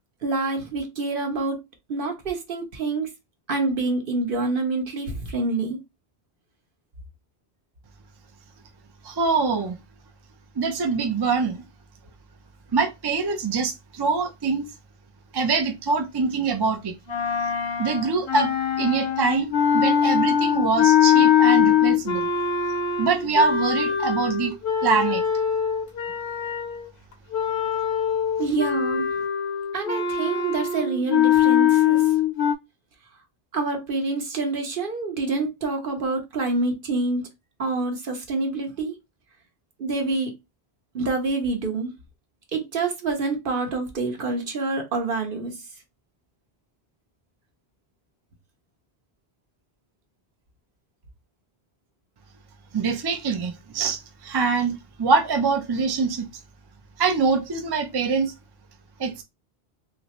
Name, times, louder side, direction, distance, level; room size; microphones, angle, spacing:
voice 1, 0.2-1.6 1.9-3.1 3.5-5.8 28.4-29.1 29.7-32.0 33.5-37.2 37.6-39.0 39.8-40.3 40.9-41.9 42.5-45.5, right 3 dB, 60° right, 1.0 m, -26 dB
voice 2, 9.0-9.8 10.6-11.6 12.7-14.7 15.3-16.9 17.8-22.3 23.0-24.5 24.8-25.2 52.7-56.3 57.0-58.3 59.0-59.2, right 4 dB, 35° right, 0.4 m, -24 dB
sound 1, 17.1-26.9 27.3-32.5, left 9 dB, 80° left, 1.0 m, -22 dB
3.1 x 2.8 x 2.9 m
omnidirectional pair, 1.1 m